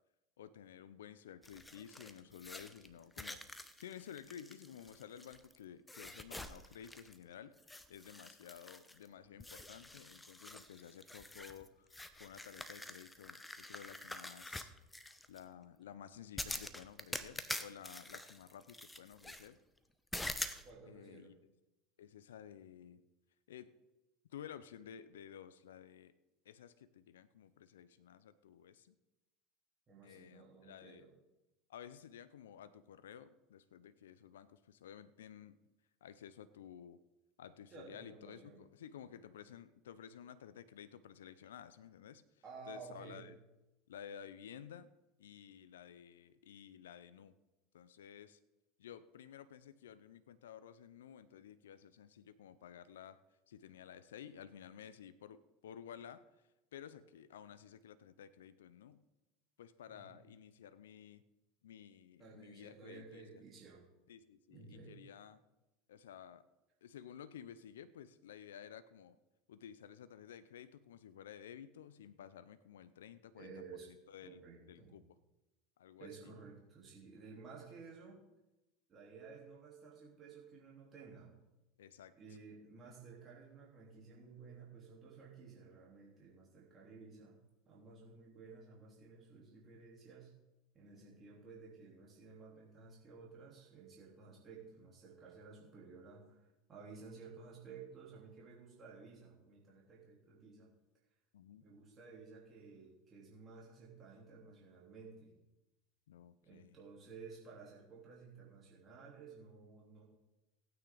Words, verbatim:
O tener un buen historial crediticio, no solo eso, sino como... Sí, un historial crediticio, como mostrarle al banco que, que es el mercado créditos en general, es demasiado, demasiado importante. Entonces empecé a hacer poco con una tarjeta de crédito, yo creo la que más, la, la más sencilla que te pueden ofrecer, o la, la que más rápido te pueden ofrecer. ¿Cuál eh, es esa de... Eh, tuve la opción de, de dos, la de esas que te llegan como preseleccionadas a tu S. Eh, no, la de, a veces te llegan como a tu correo después de que esos bancos pues obviamente tienen acceso a tu, a tu historial y todo eso. Sí, como que te ofrecen, te ofrecen una tarjeta de crédito preseleccionada, ¿sí me entiendes? Ah, entonces estaba okay. la, de, la de la vivienda y la de, y la de Nu. Entonces yo primero pensé que iba a abrir mi cuenta de ahorros en Nu, entonces dije que iba a ser sencillo como pagarla si tenía la S I. Al final me decidí por, por Ualá, pero saqué, aún así saqué la tarjeta de crédito en Nu, pues para uh-huh. iniciar mi, mi, mi vida crediticia. Sí, sí, sí. Okay. Y quería, o sea, según lo que investigué, pues la idea era como utilizar esa tarjeta de crédito como si fuera de débito, sin pasarme como el treinta, cuarenta por ciento del, del cupo. Algo es así. Correcto, sí. Más que eso, la idea es no gastarse un peso que uno no tenga. Exacto. Eh, Mastercard es una franquicia muy buena, pues son dos franquicias realmente, Mastercard y Visa. Ambas son muy buenas, ambas tienen sus diferencias en el sentido pues de que unas tienen más ventajas que otras en ciertos aspectos. Mastercard será superior a, a Visa en ciertos aspectos. A mí que me gusta de Visa, mi tarjeta de crédito es Visa. Uh-huh. Me gusta de Visa que, que es más aceptada internacionalmente. Okay. Entonces, para hacer compras internacionales no, no,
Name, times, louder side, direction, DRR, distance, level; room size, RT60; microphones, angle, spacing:
voice 1, 0.4-3.4 3.8-14.7 15.3-19.6 20.9-21.4 22.0-23.0 23.5-23.7 24.3-26.1 26.4-29.0 30.0-31.1 31.7-35.6 36.0-37.0 37.4-42.2 42.7-43.4 43.9-44.9 45.2-47.4 47.7-48.4 48.8-53.2 53.5-56.2 56.7-59.0 59.6-61.2 61.6-63.4 64.1-65.4 65.9-66.5 66.8-69.2 69.5-73.5 73.9-74.4 74.7-75.0 75.8-76.3 81.8-82.1 101.3-101.7 106.1-106.7, left 9 dB, 80° left, 14 dB, 0.6 m, -53 dB
sound 1, 1.4-5.6 5.9-7.2 7.6-9.1 9.4-15.4 16.4-19.5 20.1-20.6, left 1 dB, 10° left, 1.0 m, -46 dB
voice 2, 20.6-21.4 29.9-31.1 37.7-38.7 42.4-43.3 59.9-60.3 62.2-63.8 64.5-65.0 73.4-73.9 74.2-75.0 76.0-78.2 78.9-81.3 82.2-87.4 87.7-90.3 90.7-96.4 96.7-100.7 101.6-105.4 106.4-110.0, right 4 dB, 35° right, -4 dB, 3.5 m, -54 dB
16.0 x 9.1 x 3.9 m, 1.0 s
hypercardioid pair, 80°, 0 cm